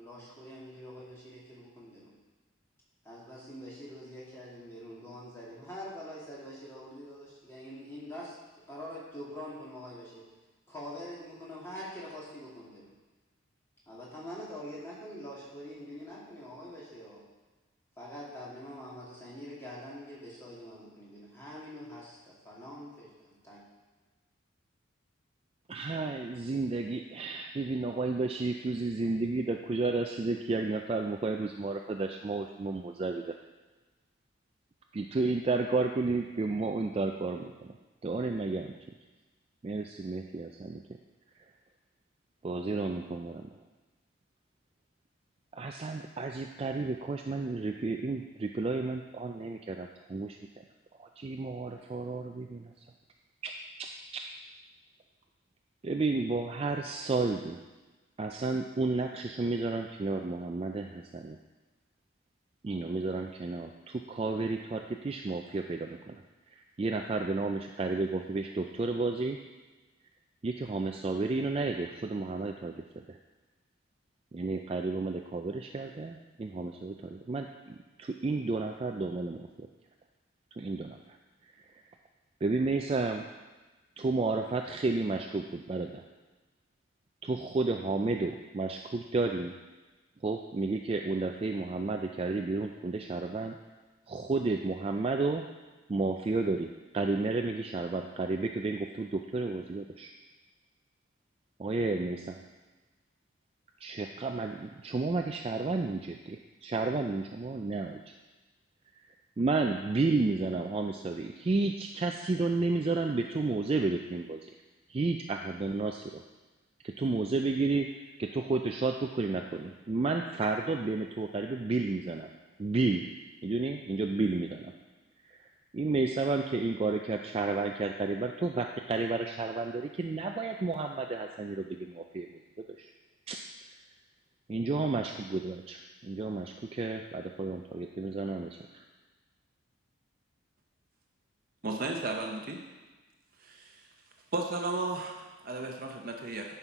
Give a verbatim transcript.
لاشخوری هم میگه آقای بشیر یکی رو بکن بیرون. از بس این بشیر رو زیاد کردیم بیرون، گان زدیم، هر بلای سر بشیر آوردی داداش دیگه این این دست قرار جبران کنم آقای بشیر. کاورت میکنم هر کی رو خواستی بکن بیرون. البته منو تارگت نکنی، لاشخوری اینجوری نکنی آقای بشیر. فقط قبل ما محمد حسینی رو گردن میگیره به ساید من بکنی بیرون. همینو هست فلان فلان. های زندگی ببین آقای بشیر یک روزی زندگی در کجا رسیده که یک نفر موقع روز معرفه در شما و شما موضع بده که تو این تر کار کنی که ما اون تر کار میکنم. داره مگه همچون مرسی مهدی هستم که بازی را میکنم. اصلا عجیب غریبه، کاش من ریپی این ریپلای من آن نمیکردم، خاموش میکردم. آجی معارفه را رو ببین اصلا. ببین با هر سایدی اصلا اون نقششو میذارم کنار، محمد حسنی اینو میذارم کنار، تو کاوری تارگتیش مافیا پیدا میکنم. یه نفر به نامش غریبه گفته بهش دکتر بازی، یکی حامد صابری اینو ندیده، خود محمد تارگت زده، یعنی غریبه اومده کاورش کرده، این حامد صابری تارگت. من تو این دو نفر دامن مافیا کردم، تو این دو نفر. ببین میثم تو معارفت خیلی مشکوک بود برادر، تو خود حامدو مشکوک داری، خب میگی که اون دفعه محمد کردی بیرون خونده شهروند، خود محمدو مافیا داری، قریبه رو میگی شهروند، قریبه که به این گفته دکتر بازی داشت. آقای میثم چقدر مگ... شما مگه شهروندین جدی؟ شهروندین شما؟ نه من بیل میزنم حامد صابری، هیچ کسی رو نمیذارم به تو موضع بده تو این بازی، هیچ احد الناسی رو که تو موضع بگیری که تو خودت شاد بکنی نکنی. من فردا بین تو و غریبه بیل میزنم، بیل میدونی اینجا بیل میزنم. این میثم هم که این کارو کرد شهروند کرد غریبه، تو وقتی غریبه رو شهروند داری که نباید محمد حسنی رو بگی مافیا بود داشت. اینجا هم مشکوک بود بچه، اینجا هم مشکوکه، بعد خودم تارگت میزنم. مثلا مطمئن شهروند بودی؟ با سلام و ادب احترام خدمت یک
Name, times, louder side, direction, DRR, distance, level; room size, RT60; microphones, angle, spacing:
voice 1, 0.0-2.2 3.0-10.3 10.7-12.9 13.9-17.2 18.0-23.7, equal, 15° left, -6 dB, 2.2 m, -45 dB
voice 2, 25.7-33.3 34.9-37.8 38.0-38.7 39.6-40.8 42.4-43.5 45.5-50.4 51.0-52.7 53.4-53.5 53.8-54.2 55.8-57.6 58.2-61.4 62.6-66.2 66.5-69.4 70.4-73.2 74.3-79.7 80.5-81.0 81.4-81.8 82.4-83.2 84.0-86.1 87.2-89.5 90.2-93.6 94.1-95.4 95.9-96.7 96.9-100.1 101.6-102.4 103.8-108.1 109.0-109.1 109.4-114.4 114.9-116.2 116.8-117.9 118.2-122.3 122.6-123.0 123.4-124.7 125.2-125.4 125.7-132.4 132.8-132.9 133.3-133.4 134.5-138.8, right 3 dB, 30° right, 4 dB, 0.3 m, -32 dB
voice 3, 141.6-142.6 143.4-143.8 144.3-146.5, right 2 dB, 45° right, 2 dB, 0.7 m, -34 dB
9.8 x 5.7 x 4.6 m, 1.2 s
head